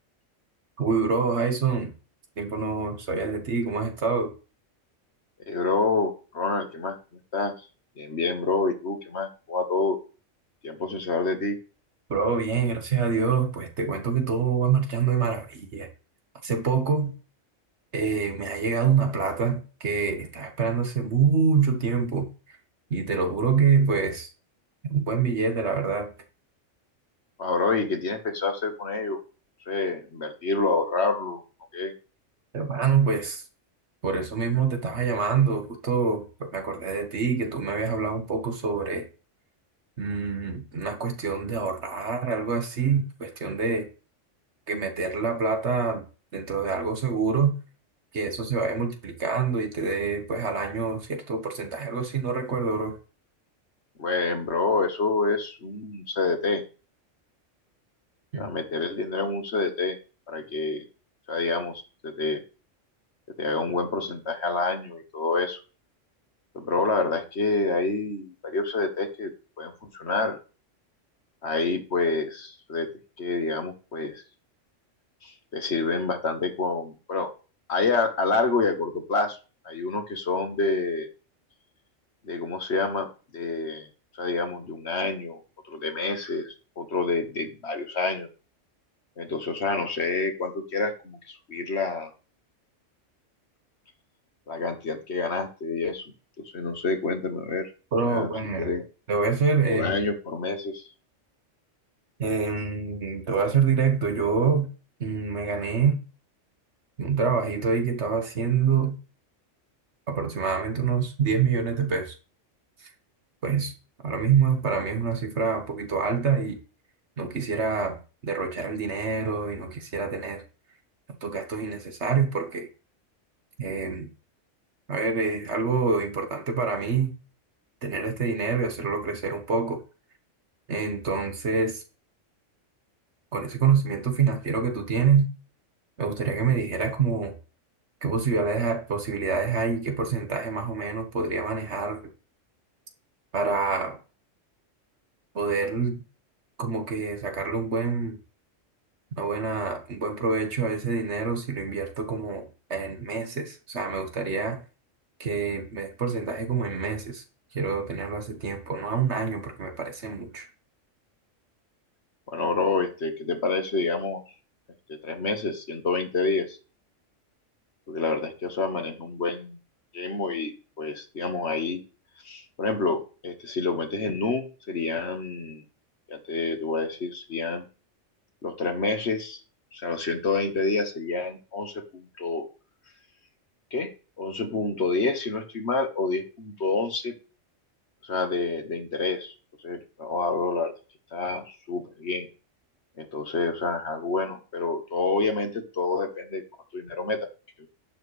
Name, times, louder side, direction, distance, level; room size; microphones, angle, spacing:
voice 1, 0.8-1.9 2.4-4.3 12.1-15.9 16.4-17.1 17.9-22.6 22.9-24.3 24.9-26.1 32.5-33.4 34.0-39.1 40.0-43.9 44.7-46.0 46.3-47.5 48.1-52.9 58.3-58.5 97.9-98.7 99.1-100.0 102.2-104.7 105.0-106.0 107.0-109.0 110.1-112.1 112.8-112.9 113.4-113.7 114.0-116.6 117.2-120.4 121.2-122.7 123.6-124.1 124.9-127.1 127.8-129.8 130.7-131.8 133.3-135.3 136.0-137.3 138.0-142.0 143.3-144.0 145.3-146.0 146.6-148.2 149.2-154.6 155.2-157.2 157.5-160.5, right 5 dB, 65° right, 1.7 m, -26 dB
voice 2, 5.5-7.0 7.3-7.5 8.0-10.0 10.6-11.6 27.4-29.2 29.7-31.4 31.7-31.9 54.0-56.6 58.4-60.0 60.3-60.9 61.3-62.4 63.4-65.6 66.5-69.3 69.6-70.4 71.4-72.9 73.2-74.2 75.2-77.3 77.7-79.4 79.6-81.1 82.2-83.1 83.3-83.9 84.2-85.4 85.7-88.3 89.2-92.1 94.5-96.1 96.4-97.6 98.0-98.3 98.6-98.8 99.7-100.9 162.3-164.2 164.9-166.6 167.9-169.6 169.9-171.8 172.2-175.6 176.1-177.7 178.4-179.4 179.7-182.5 183.7-187.1 188.0-189.3 189.6-190.7 191.1-192.3 193.0-196.4 196.7-197.2 197.6-197.7, left 3 dB, 60° left, 1.6 m, -28 dB
11.0 x 7.4 x 3.2 m
omnidirectional pair, 1.3 m